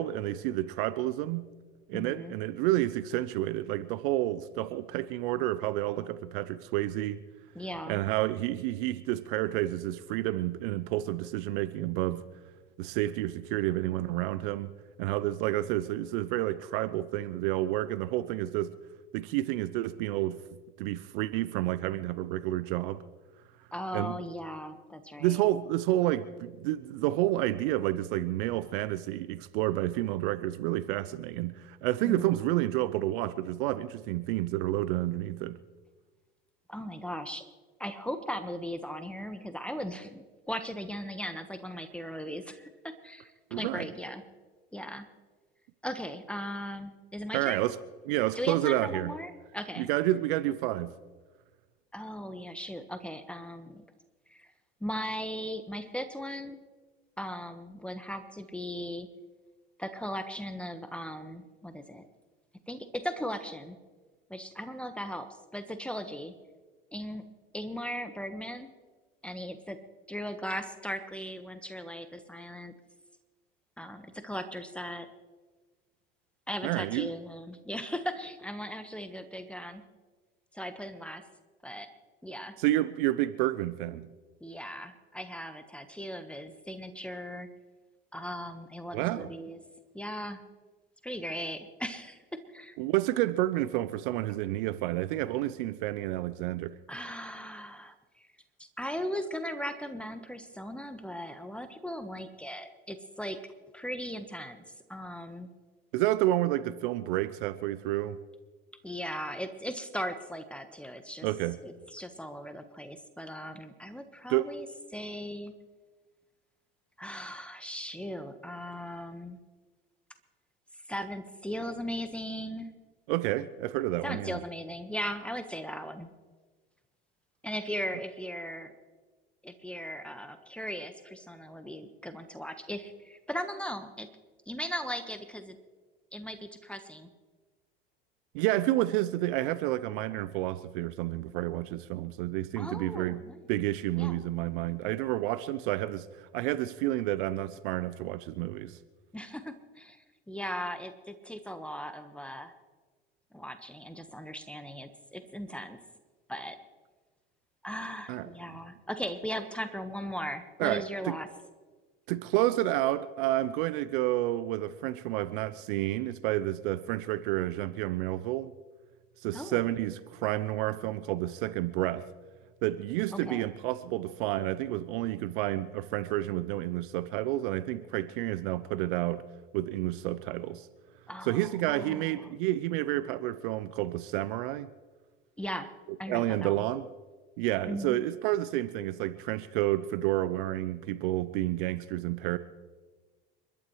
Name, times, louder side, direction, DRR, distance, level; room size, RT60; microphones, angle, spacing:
voice 1, 0.0-1.5 1.9-7.2 7.9-12.2 12.8-14.7 15.0-18.7 19.1-20.4 20.8-23.0 23.9-24.2 25.2-35.6 43.5-43.8 47.3-47.8 48.0-49.1 49.8-50.9 76.6-77.1 82.6-84.1 88.9-89.3 92.8-96.7 105.9-108.2 111.2-111.6 114.3-114.5 123.1-124.4 138.3-143.2 143.5-146.1 146.3-148.8 158.1-158.6 160.6-161.1 162.1-168.5 169.2-172.0 172.6-179.2 179.5-180.7 181.3-184.7 186.1-186.9 187.4-192.4, right 15 dB, 60° right, 15 dB, 0.7 m, -30 dB
voice 2, 1.9-2.3 7.5-8.0 23.7-25.4 32.0-32.4 36.7-37.4 37.8-44.2 44.7-45.1 45.8-47.6 48.3-49.9 51.9-53.8 54.3-54.5 54.8-56.6 57.2-59.1 59.8-62.1 62.7-63.8 64.3-66.3 66.9-67.2 67.5-68.7 69.2-69.8 70.1-72.7 73.8-75.1 76.5-79.8 80.5-81.2 81.6-81.9 82.2-82.5 84.4-87.5 88.1-89.6 89.9-90.4 91.0-92.2 92.5-92.8 96.9-98.3 98.6-103.4 103.7-104.6 104.9-105.5 108.8-111.3 111.6-115.5 117.0-119.4 120.9-122.7 124.0-126.1 127.4-128.7 129.4-134.1 134.5-135.6 136.1-137.1 142.6-143.4 144.0-144.2 149.1-152.5 153.3-155.8 156.3-156.6 157.6-161.3 169.3-169.7 173.1-173.5 181.1-182.3 185.4-185.7 186.0-186.6 187.7-188.0, equal, 5° left, 8 dB, 1.3 m, -38 dB
30.0 x 12.0 x 3.2 m, 1.3 s
hypercardioid pair, 75°, 29 cm